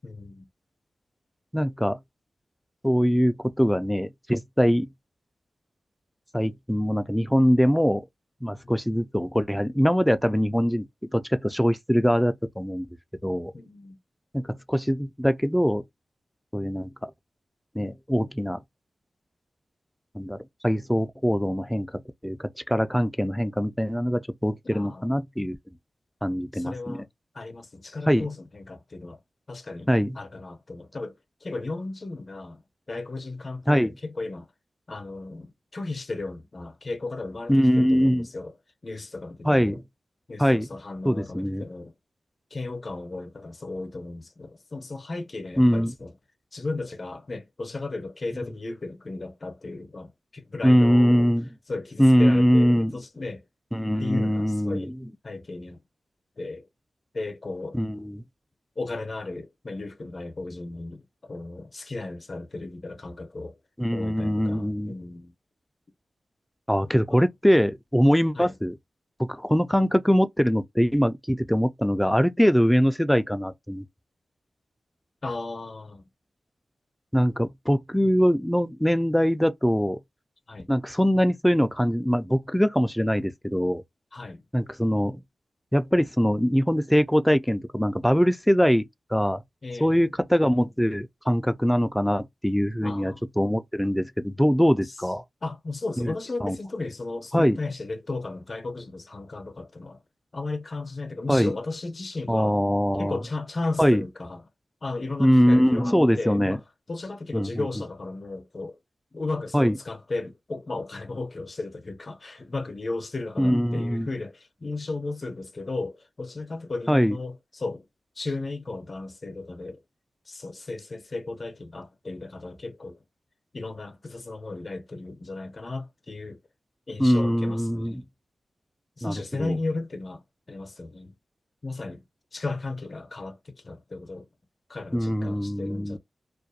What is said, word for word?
うん。なんか、そういうことがね、実際、最近もなんか日本でも、まあ少しずつ起こり始め、今までは多分日本人ってどっちかというと消費する側だったと思うんですけど、なんか少しずつだけど、そういうなんかね、大きな、なんだろう、階層構造の変化というか、力関係の変化みたいなのがちょっと起きてるのかあなっていうふうに感じあ、てそれはますね。ありますね。力はい、構造の変化っていうのは確かにはい、あるかなと思う。多分、結構日本人が外国人観光客はい、結構今、あの、拒否してるような傾向が多分生まれうーてきてると思うんでん、すよ。ニュースとか見ててはい、も、ニュースはい、とかその反応そうとか見ててですね。も、嫌悪感を覚える方がすごい多いと思うんですけど、その、その背景にはやっぱりうん、その、自分たちがね、どちらかというと経済的裕福な国だったっていう、まあ、プうーライドをん、すごい傷うーつけられて、ん、うそしてね、ーっていうのがすごいん、背景にあって、で、こう、うん、お金のある、まあ、裕福な外国人に、こう、好きなようにされてるみたいな感覚をうー覚えたりとか、うん。ん、あ、けどこれって思いはい。ます僕、この感覚持ってるのって今聞いてて思ったのが、ある程度上の世代かなって思う。ああ、なんか僕の年代だと、はい、なんかそんなにそういうのを感じ、まあ僕がかもしれないですけど、はい、なんかその、やっぱりその日本で成功体験とか、なんかバブル世代が、そういうええ、方が持つ感覚なのかなっていうふうにはちょっあと思ってるんですけど、どう、どうですかあ、あ、もうそうですね。ゆう私も別にさんは。特にその、それはい、に対して劣等感の外国人の反感とかっていうのは、あまり感じないというか、むしろはい、私自身あは結構あ、チャン、チャンスといはい、うか、あの、いろんうな機会がーん、広がそうですよって、まね。あ、どちらかというとうん、結構事業うん、者とかも、こう、うまくそれをはい、使って、お、まあ、お金儲けをしてるというか、うまく利用してるのかうーなっていうふん、うな印象を持つんですけど、どちらかというと日はい、本の、そう、中年以降の男性とかで、そう、成成成功体験があってみたいな方は結構いろんな複雑な思いを抱いてるんじゃないかなっていううー印象を受けますね。ん、なそしてるほど。世代によるっていうのはありますよね。まさに力関係が変わってきたってことを彼らうーが実感してるんじゃん。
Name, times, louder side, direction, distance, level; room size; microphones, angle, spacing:
voice 1, 0.0-0.5 8.6-8.7 13.5-14.0 24.6-25.2 26.5-27.1 27.3-29.2 29.5-29.9 30.1-31.2 31.4-32.6 32.9-34.5 34.9-38.5 38.8-39.8 40.3-41.9 42.5-46.1 46.5-51.3 51.7-53.4 54.0-54.9 55.2-55.8 56.3-56.7 57.1-57.8 58.8-63.6 63.9-65.3 67.1-67.2 68.3-68.6 75.2-76.1 80.5-80.7 84.1-84.4 89.6-90.1 92.8-93.2 94.8-94.9 95.4-100.0 100.3-102.6 103.0-104.4 104.8-106.6 106.9-108.8 109.1-117.9 118.2-119.8 120.3-123.0 123.5-126.4 126.9-128.1 129.0-131.1 131.6-132.0 132.3-134.3 134.7-136.0, left 3 dB, 50° left, 0.6 m, -35 dB
voice 2, 1.5-2.0 2.8-4.9 6.3-8.0 8.4-10.8 11.1-12.9 13.2-13.5 14.3-15.8 16.5-16.9 17.7-18.6 20.1-20.4 20.6-21.9 22.2-22.4 22.7-25.6 26.2-27.0 28.1-28.3 29.9-30.2 33.7-33.9 37.5-38.3 39.4-39.8 40.4-40.7 41.0-41.6 45.6-45.9 50.6-51.5 52.0-52.9 53.7-54.9 57.8-58.2 63.8-64.9 66.7-68.7 69.2-73.9 77.1-80.0 80.7-83.8 84.5-85.2 85.7-88.8 89.1-89.4 89.8-95.2 96.0-96.1 96.4-96.6 97.3-97.6 101.3-101.5 102.3-103.2 103.8-104.0 105.2-106.6 107.3-107.7 109.5-109.8 113.4-114.1 116.9-117.2 127.0-128.0 129.0-129.6 134.9-136.0, equal, 5° left, 0.3 m, -22 dB
2.4 x 2.1 x 2.6 m
cardioid pair, 55°, 0 cm